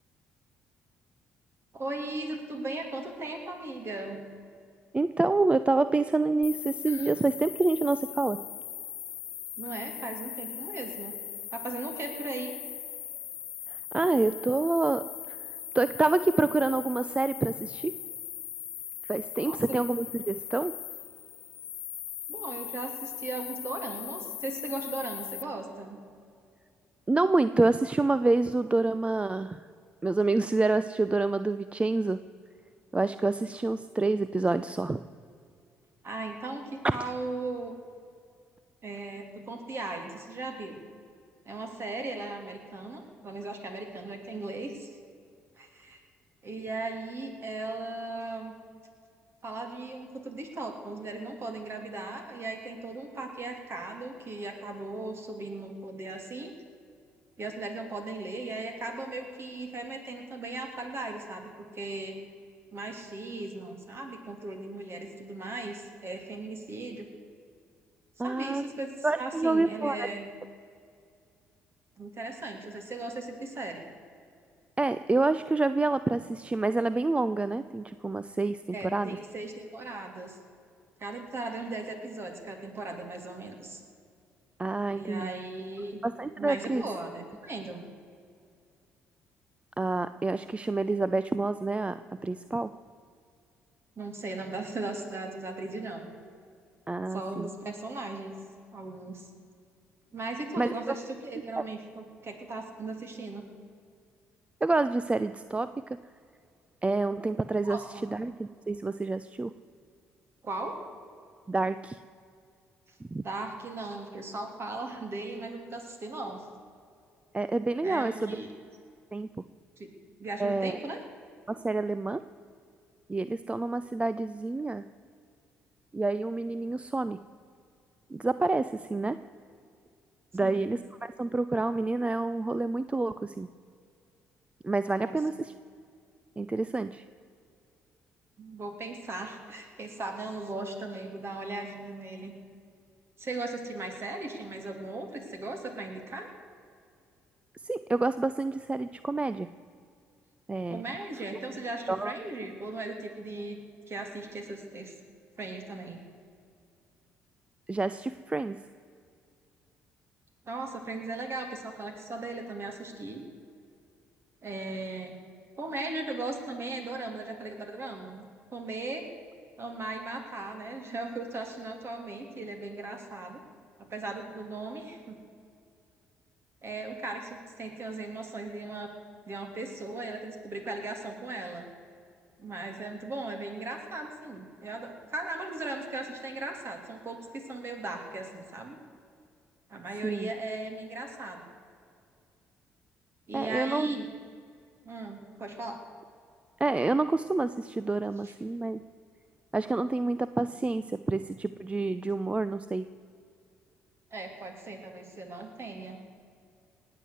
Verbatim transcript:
Oi, tudo bem? Há quanto tempo, amiga? Então, eu tava pensando nisso esses dias, faz tempo que a gente não se fala. Não é? Faz um tempo mesmo. Tá fazendo o que por aí? Ah, eu tô, tô tava aqui procurando alguma série pra assistir. Faz tempo, você Nossa, tem alguma sugestão? bom, eu já assisti alguns doramas. Não sei se você gosta de dorama, você gosta? Não muito, eu assisti uma vez o dorama. Meus amigos fizeram assistir o dorama do Vincenzo. Eu acho que eu assisti uns três episódios só. Ah, então que tal é, O Conto de Aia? Não sei se você já viu. É uma série, ela é americana. Pelo menos eu acho que é americana, já que tem inglês. E aí ela fala de um futuro distópico, as mulheres não podem engravidar, e aí tem todo um patriarcado que acabou subindo no poder assim, e as mulheres não podem ler, e aí acaba meio que remetendo também à atualidade, sabe? Porque machismo, sabe? Controle de mulheres e tudo mais, é, feminicídio, sabe? Ah, Essas eu coisas acho que eu já ouvi assim, falar. é interessante. Não sei se você gosta desse tipo de série. É, eu acho que eu já vi ela pra assistir, mas ela é bem longa, né? Tem tipo umas seis É, temporadas. tem seis temporadas. Cada temporada é uns dez episódios, cada temporada mais ou menos. Ah, E entendi. aí. Bastante da Mas é atriz. boa, né? Recomendo. Ah, eu acho que chama Elizabeth Moss, né? A, a principal. Não sei o nome das, das, das atrizes, não. Ah, Só sim. os personagens, alguns. Mas e tu? Mas Tu gosta de assistir o quê, geralmente? O que é que tá andando assistindo? eu gosto de série distópica. É, um tempo atrás eu assisti Dark, não sei se você já assistiu. Qual? Dark. Dark, não. O pessoal fala dele, mas eu nunca assisti, não. É, é bem legal, é É sobre de, tempo. de viagem no tempo, né? Uma série alemã e eles estão numa cidadezinha e aí um menininho some. Desaparece, assim, né? Daí eles Sim. começam a procurar o menino, é um rolê muito louco, assim. Mas vale a pena Nossa. assistir. É interessante. Vou pensar. Pensar, não, eu gosto também. Vou dar uma olhadinha nele. Você gosta de assistir mais séries? Tem mais alguma outra que você gosta pra indicar? Sim, eu gosto bastante de série de comédia. É, Comédia? Então você já assistiu Friends? Ou não é do tipo de que assiste essas, esses Friends também? já assisti Friends. Nossa, Friends é legal, o pessoal fala que só dele eu também assisti. É... Comédia que eu gosto também é dorama, eu já falei que eu adoro dorama. Comer, amar e matar, né? Já é o que eu estou assistindo atualmente, ele é bem engraçado, apesar do do nome. É um cara que sente as emoções de uma, de uma pessoa e ela tem que descobrir qual é a ligação com ela. Mas é muito bom, é bem engraçado, sim. Eu adoro. Cada um dos dramas que eu assisto é engraçado. São poucos que são meio dark, assim, sabe? A maioria Sim. é meio engraçado. E É, eu não, aí. Hum, pode falar. é, eu não costumo assistir dorama assim, mas acho que eu não tenho muita paciência pra esse tipo de, de humor, não sei. É, pode ser, talvez você não tenha.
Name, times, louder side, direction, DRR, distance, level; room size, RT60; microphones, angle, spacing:
voice 1, 1.7-4.2 6.9-7.1 9.6-11.2 11.5-12.5 19.4-19.8 22.3-26.0 36.0-37.7 38.8-40.8 41.4-44.9 45.6-46.0 46.4-48.5 49.4-56.5 57.4-62.2 62.7-67.1 68.2-70.3 72.0-73.8 78.7-80.4 81.0-83.8 84.9-86.0 86.4-87.8 94.0-96.1 97.1-98.4 98.7-99.3 100.1-103.5 107.6-108.1 110.4-110.8 113.2-116.5 117.8-118.5 119.8-119.9 120.2-121.0 130.4-130.6 135.0-135.2 138.4-142.3 143.2-146.3 150.7-153.6 153.9-154.9 155.4-156.0 160.4-163.2 164.4-165.1 165.6-168.3 168.5-169.0 169.6-173.4 173.8-175.2 176.6-178.9 179.2-181.6 182.4-188.8 189.7-191.4 193.3-194.1 194.8-195.8 198.2-198.3 204.1-206.0, right 2 dB, 45° right, 4 dB, 3.1 m, -37 dB
voice 2, 4.9-8.4 13.7-15.4 15.7-17.9 19.0-20.8 27.1-29.7 30.0-32.2 32.9-35.0 68.2-68.6 69.0-70.1 74.8-79.2 84.6-85.3 86.0-86.8 89.8-92.7 96.9-97.5 100.6-100.9 101.6-101.7 104.6-106.0 106.8-109.5 111.5-112.0 113.0-113.2 117.3-118.4 119.1-119.3 120.4-120.8 121.5-122.2 123.1-124.9 125.9-127.2 128.1-129.2 130.3-133.5 134.6-135.5 136.4-137.0 147.5-149.5 150.5-150.8 151.9-152.1 157.7-158.6 190.0-190.3 193.3-194.0 196.6-198.8 199.5-202.9, right 3 dB, 20° right, 13 dB, 0.5 m, -28 dB
sound 1, 6.4-25.4, left 10 dB, 55° left, 0.4 m, -40 dB
19.0 x 7.7 x 8.0 m, 2.3 s
hypercardioid pair, 55°, 6 cm